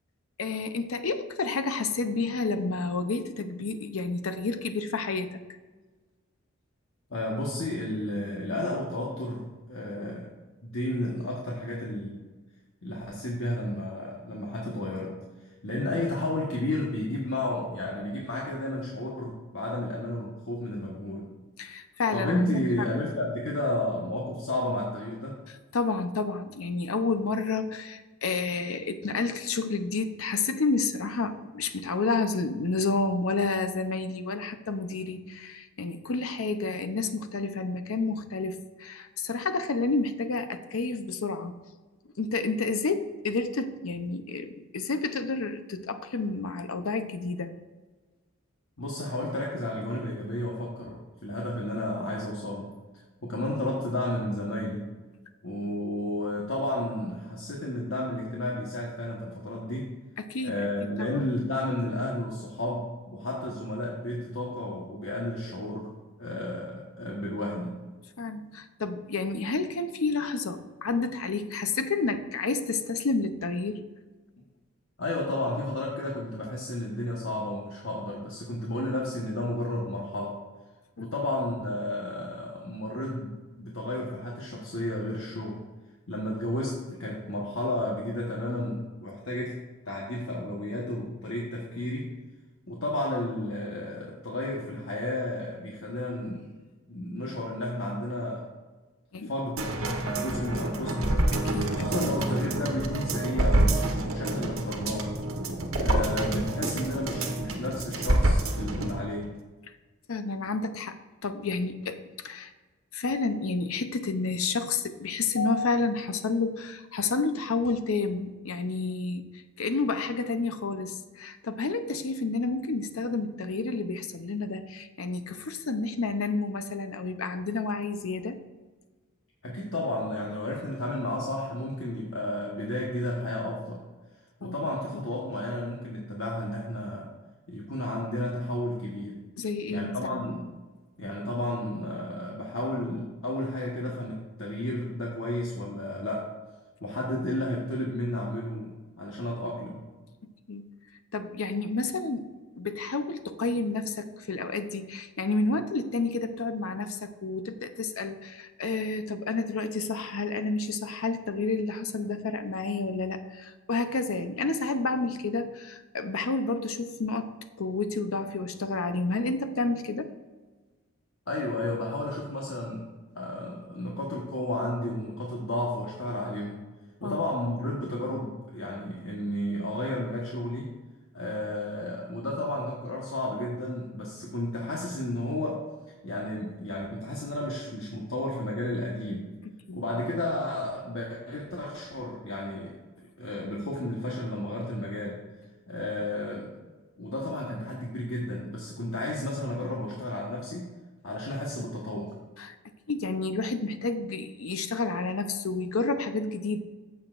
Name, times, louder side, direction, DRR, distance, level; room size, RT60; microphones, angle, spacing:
voice 1, 0.4-5.4 21.6-22.9 25.7-41.5 42.2-47.5 60.2-60.7 61.0-61.3 68.2-73.8 81.0-81.1 99.1-99.3 101.3-102.1 110.1-110.9 111.2-112.5 112.9-119.3 119.6-128.4 134.4-134.6 134.9-135.0 139.4-140.3 150.2-150.7 151.1-170.1 177.0-177.3 189.7-189.8 202.4-202.6 202.9-206.6, left 3 dB, 85° left, 9 dB, 0.7 m, -30 dB
voice 2, 7.1-10.3 10.6-12.2 12.8-15.1 15.6-21.3 22.1-25.3 48.8-52.7 53.2-54.9 55.4-59.9 60.4-65.9 66.2-67.8 75.0-80.4 81.0-85.6 86.1-89.6 89.8-92.1 92.7-96.5 96.9-98.5 99.3-99.6 100.1-101.2 101.7-105.1 105.8-109.3 129.4-133.8 134.4-137.1 137.5-139.2 139.7-140.5 141.0-146.3 146.8-149.8 171.3-172.9 173.1-176.6 177.0-180.7 181.1-185.6 186.0-189.3 189.7-192.7 193.2-195.2 195.7-196.5 197.0-200.7 201.0-202.1, left 1 dB, 70° left, -3 dB, 1.3 m, -32 dB
Drumloop with gong (in pain), 99.6-109.0 109.3-109.4, right 1 dB, 80° right, 1.2 m, -27 dB
14.5 x 7.2 x 2.5 m, 1.3 s
head